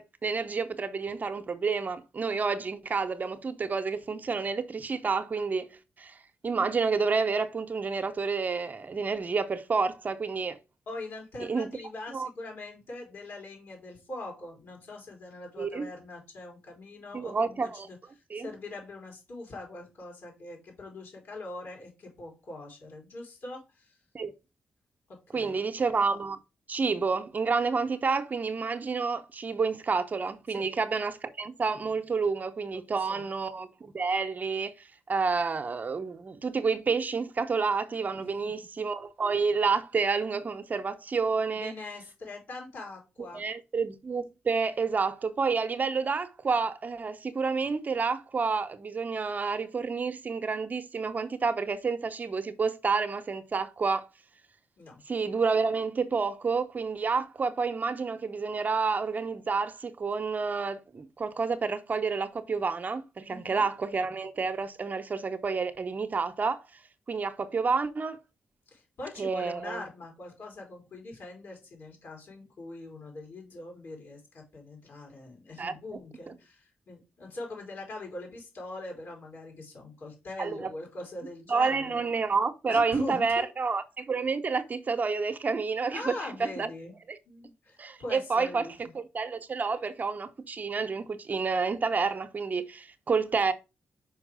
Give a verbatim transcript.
l'energia potrebbe diventare un problema. Noi oggi in casa abbiamo tutte cose che funzionano in elettricità, quindi immagino che dovrei avere appunto un generatore di energia per forza, quindi... O in alternativa in... sicuramente della legna e del fuoco. Non so se nella tua sì. taverna c'è un camino sì, o sì. servirebbe una stufa, qualcosa che, che produce calore e che può cuocere, giusto? Sì. Okay. Quindi dicevamo cibo in grande quantità, quindi immagino cibo in scatola, quindi sì. che abbia una scadenza molto lunga, quindi tonno, pudelli, Uh, tutti quei pesci inscatolati vanno benissimo, poi il latte a lunga conservazione, minestre, tanta acqua, minestre, zuppe, esatto. Poi a livello d'acqua eh, sicuramente l'acqua bisogna rifornirsi in grandissima quantità, perché senza cibo si può stare, ma senza acqua no. si dura veramente poco, quindi acqua. Poi immagino che bisognerà organizzarsi con uh, qualcosa per raccogliere l'acqua piovana, perché anche l'acqua chiaramente è una risorsa che poi è, è limitata, quindi acqua piovana. Poi ci e... vuole un'arma, qualcosa con cui difendersi nel caso in cui uno degli zombie riesca a penetrare nel eh. bunker. Non so come te la cavi con le pistole, però magari che so, un coltello allora, o qualcosa del genere. Pistole non ne ho, però in taverna ho sicuramente l'attizzatoio del camino che ah, potrebbe andare bene. E poi qualche lui. coltello ce l'ho perché ho una cucina giù in, cuc- in, in taverna, quindi coltello,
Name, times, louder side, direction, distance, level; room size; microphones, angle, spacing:
voice 1, 0.0-6.2 6.4-10.6 11.4-11.7 12.1-12.3 15.6-15.9 17.1-17.9 18.3-18.5 24.1-24.3 25.3-26.4 26.7-34.7 35.1-41.7 43.3-54.1 55.1-66.6 67.1-68.2 69.2-69.8 75.6-75.7 76.3-76.4 80.4-80.7 81.5-86.7 87.1-87.2 87.8-88.7 88.9-93.5, right 4 dB, 45° right, 0.8 m, -29 dB
voice 2, 10.9-18.0 18.4-23.9 25.1-25.6 30.5-30.7 32.7-32.8 33.1-33.3 38.1-38.5 41.5-43.4 54.8-55.0 63.2-63.7 68.7-82.0 82.7-83.5 85.9-87.0 87.3-88.9, left 2 dB, 70° left, 3.9 m, -42 dB
5.4 x 4.8 x 4.9 m
cardioid pair, 75°, 4 cm